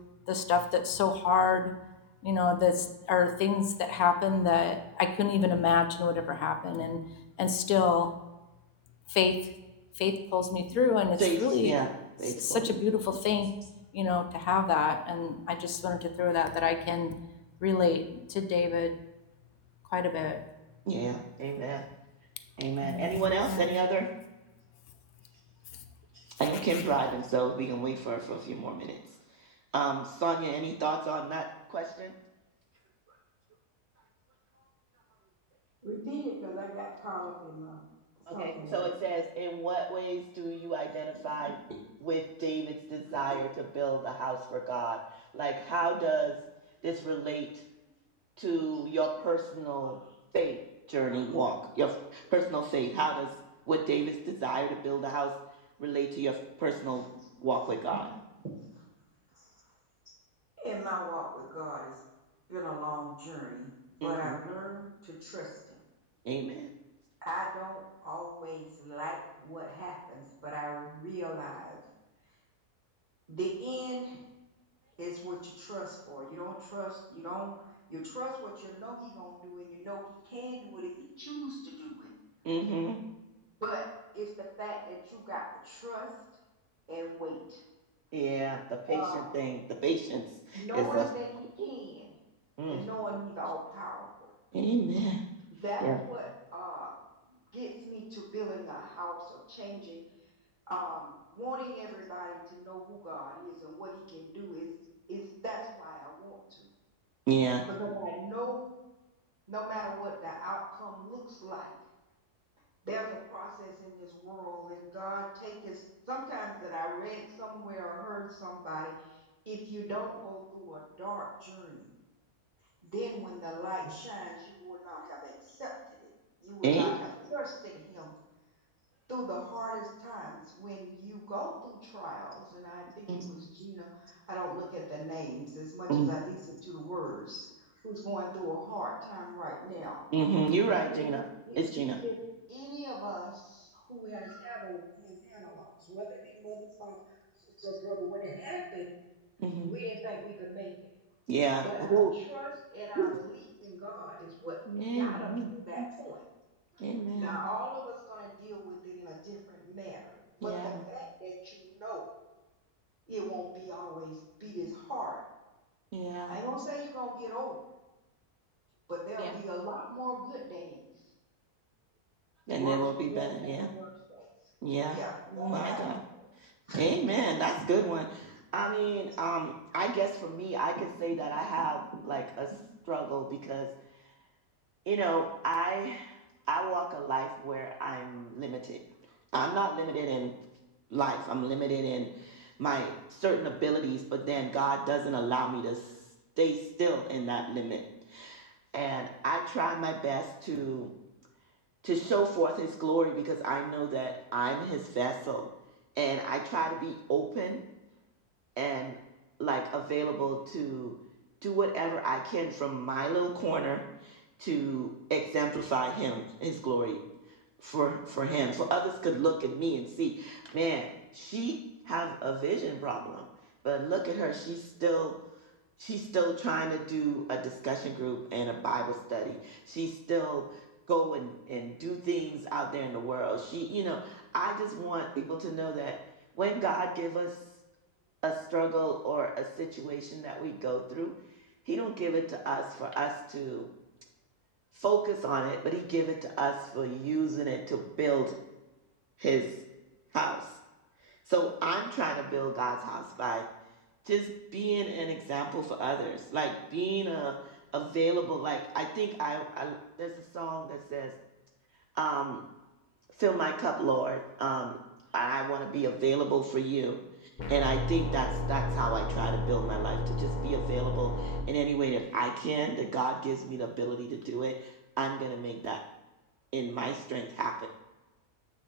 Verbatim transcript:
the stuff that's so hard, you know, that's are things that happen that I couldn't even imagine would ever happen, and and still faith faith pulls me through, and it's faith, really yeah, it's such a beautiful thing, you know, to have that. And I just wanted to throw that that I can relate to David quite a bit. Yeah, amen. Amen. Anyone else? Any other? I know Kim's driving, so we can wait for her for a few more minutes. Um, Sonia, any thoughts on that question? Repeat it, because I got caught up in uh, Okay, so it says, in what ways do you identify with David's desire to build a house for God? Like, how does this relate to your personal faith journey walk? Your personal faith, how does what David's desire to build a house relate to your personal walk with God? In my walk with God, it's been a long journey, but mm-hmm. I've learned to trust Him. Amen. I don't always like what happens, but I realize the end is what you trust for. You don't trust, you don't, you trust what you know He's going to do, and you know He can do it if He chooses to do it. Mm-hmm. But it's the fact that you got to trust and wait. Yeah, the patient um, thing, the patience. Knowing is a... that He can, mm. and knowing He's all powerful. Amen. That's yeah. what uh, gets me to building a house or changing, um, wanting everybody to know who God is and what He can do. Is is that's why I want to. Yeah. Because I know, no matter what the outcome looks like, there's a process in this world, and God takes us. Sometimes that I read somewhere or heard somebody, if you don't go through a dark journey, then when the light shines, you will not have accepted it. You will Amen. Not have trusted Him through the hardest times. When you go through trials, and I think it was Gina, I don't look at the names as much mm-hmm. as I listen to the words, who's going through a hard time right now. Mm-hmm. You're right, Gina. It's Gina. If any of us who has ever has analogs, whether it be mother, father, sister, brother, when it happened, mm-hmm. we didn't think we could make it. Yeah. But our trust and our belief in God is what got us to that point. Amen. Now, all of us going to deal with it in a different manner. But yeah. the fact that you know it won't be always be this hard. Yeah. I ain't going to say you're going to get over, but there'll yeah. be a lot more good days. And there will be better, yeah. Yeah. yeah. Oh my God. Amen. That's a good one. I mean, um, I guess for me, I could say that I have like a struggle because, you know, I I walk a life where I'm limited. I'm not limited in life. I'm limited in my certain abilities, but then God doesn't allow me to stay still in that limit. And I try my best to to show forth His glory because I know that I'm His vessel. And I try to be open and like available to do whatever I can from my little corner to exemplify Him, His glory for, for Him. So others could look at me and see, man, she has a vision problem, but look at her, she's still she's still trying to do a discussion group and a Bible study. She's still go and, and do things out there in the world. She, you know, I just want people to know that when God gives us a struggle or a situation that we go through, He don't give it to us for us to focus on it, but He give it to us for using it to build His house. So I'm trying to build God's house by just being an example for others, like being a available, like I think I, I there's a song that says, um, fill my cup, Lord. Um, I want to be available for you. And I think that's that's how I try to build my life, to just be available in any way that I can, that God gives me the ability to do it. I'm going to make that in my strength happen.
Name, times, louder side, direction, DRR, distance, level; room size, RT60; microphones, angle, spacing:
voice 1, 0.3-1.6 2.2-7.0 7.4-8.1 9.1-9.3 10.0-11.7 12.4-13.5 13.9-17.1 17.6-19.0 19.9-20.4 22.8-23.6, left 6 dB, 70° left, 8 dB, 1.0 m, -27 dB
voice 2, 11.2-11.9 12.2-13.0 20.9-21.9 22.6-24.1 26.1-29.0 29.4-32.1 38.3-41.6 42.0-46.4 46.8-47.6 48.4-50.0 50.3-50.6 50.9-53.3 53.7-55.3 55.8-57.0 57.4-58.1 64.0-64.4 66.2-66.7 82.4-83.0 88.1-91.1 91.6-91.7 92.6-92.8 94.5-95.2 95.8-96.0 107.3-107.6 126.6-127.0 133.1-133.3 135.9-136.1 140.1-141.2 141.6-142.0 147.6-147.7 149.4-149.7 151.3-152.1 153.0-153.2 154.7-155.5 155.8-155.9 156.8-157.4 160.4-160.8 165.9-166.4 169.2-169.4 172.5-173.7 174.6-175.0 175.3-176.0 176.4-176.5 176.8-182.5 182.9-183.7 184.9-186.2 186.5-188.8 189.3-190.3 190.9-196.0 196.4-197.8 198.1-200.9 201.8-205.5 206.0-207.6 208.6-209.0 209.4-210.9 211.4-217.0 217.6-221.6 221.9-223.2 223.6-225.2 225.8-230.6 230.9-236.0 236.4-237.4 238.2-241.1 241.7-243.7 244.7-248.4 249.2-249.6 250.1-250.6 251.0-253.5 254.0-261.1 261.9-262.4 263.2-264.8 265.1-275.8 276.5-277.7, right 4 dB, 75° right, 4 dB, 0.6 m, -31 dB
voice 3, 35.8-37.8 38.3-38.9 41.1-41.6 49.8-49.9 51.0-51.2 58.8-58.9 59.3-59.5 60.6-61.9 62.5-65.7 67.2-71.8 73.3-74.2 75.0-82.1 83.6-83.8 84.1-84.3 84.6-86.1 86.9-87.6 88.9-89.3 90.5-92.1 92.7-94.3 95.6-96.3 96.5-96.9 97.3-100.0 100.7-104.7 105.1-106.7 107.8-108.7 109.5-111.7 112.8-119.2 119.4-121.9 122.8-125.7 126.0-126.1 126.4-128.1 129.1-137.4 137.8-140.0 140.9-141.1 141.4-141.6 142.0-142.1 142.5-147.0 147.6-148.9 149.6-150.7 151.6-154.5 154.9-156.2 157.1-160.1 160.4-162.0 163.1-165.2 166.3-167.5 168.9-170.9 172.6-174.3 174.9-175.8 176.2-176.3 176.7-176.8, right 1 dB, 30° right, -6 dB, 1.4 m, -40 dB
sound 1, 267.4-271.4, left 1 dB, 40° left, 0.7 m, -32 dB
7.8 x 6.1 x 2.8 m, 1.0 s
omnidirectional pair, 1.7 m